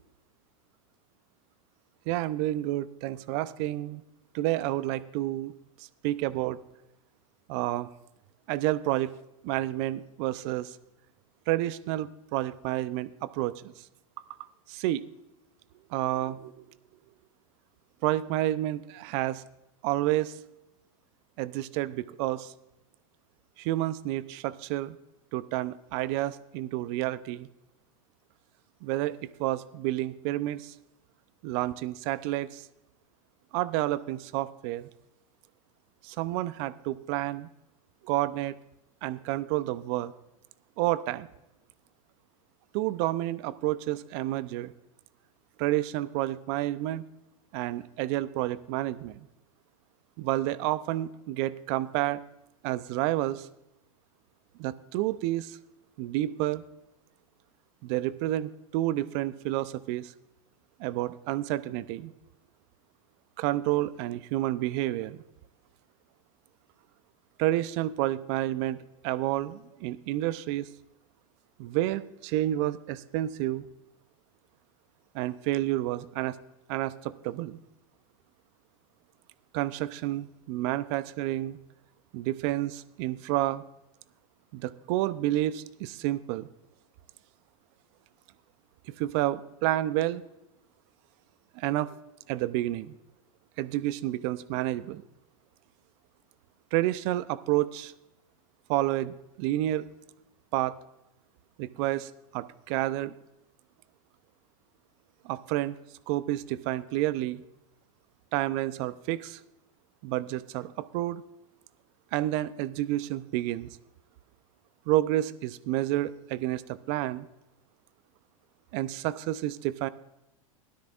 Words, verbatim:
Yeah, I'm doing good. Thanks for asking. Today, I would like to speak about uh, agile project management versus traditional project management approaches. See, uh, project management has always existed because humans need structure to turn ideas into reality, whether it was building pyramids, launching satellites, or developing software. Someone had to plan, coordinate, and control the work. Over time, two dominant approaches emerged: traditional project management and agile project management. While they often get compared as rivals, the truth is deeper. They represent two different philosophies about uncertainty, control, and human behavior. Traditional project management evolved in industries where change was expensive and failure was unac- unacceptable. Construction, manufacturing, defense, infra, the core beliefs is simple. If you have planned well enough at the beginning, execution becomes manageable. Traditional approach follow a linear path requires are gathered upfront, scope is defined clearly, timelines are fixed, budgets are approved, and then execution begins. Progress is measured against the plan, and success is defined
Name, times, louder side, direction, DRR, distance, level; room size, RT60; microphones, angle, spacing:
voice 1, 2.1-4.0 4.3-5.5 6.0-6.6 7.5-7.9 8.5-9.1 9.4-10.8 11.5-13.7 14.7-15.1 15.9-16.5 18.0-19.4 19.8-20.4 21.4-22.5 23.6-25.0 25.3-27.5 28.8-30.7 31.4-32.6 33.5-34.9 36.0-37.5 38.0-38.5 39.0-40.1 40.8-41.3 42.7-44.7 45.6-47.0 47.5-49.3 50.2-52.2 52.6-53.5 54.6-55.6 56.0-56.6 57.8-60.1 60.8-62.1 63.4-65.2 67.4-68.8 69.0-70.7 71.6-73.7 75.1-76.4 76.7-77.6 79.5-81.6 82.1-83.6 84.5-86.5 88.9-90.2 91.5-92.0 92.3-92.9 93.6-95.0 96.7-97.9 98.7-99.9 100.5-100.8 101.6-103.1 105.2-105.8 106.1-107.4 108.3-109.4 110.0-111.2 112.1-113.7 114.9-117.3 118.7-119.9, right 15 dB, 50° right, 15 dB, 0.6 m, -30 dB
17.0 x 12.5 x 2.5 m, 0.89 s
hypercardioid pair, 100°, 18 cm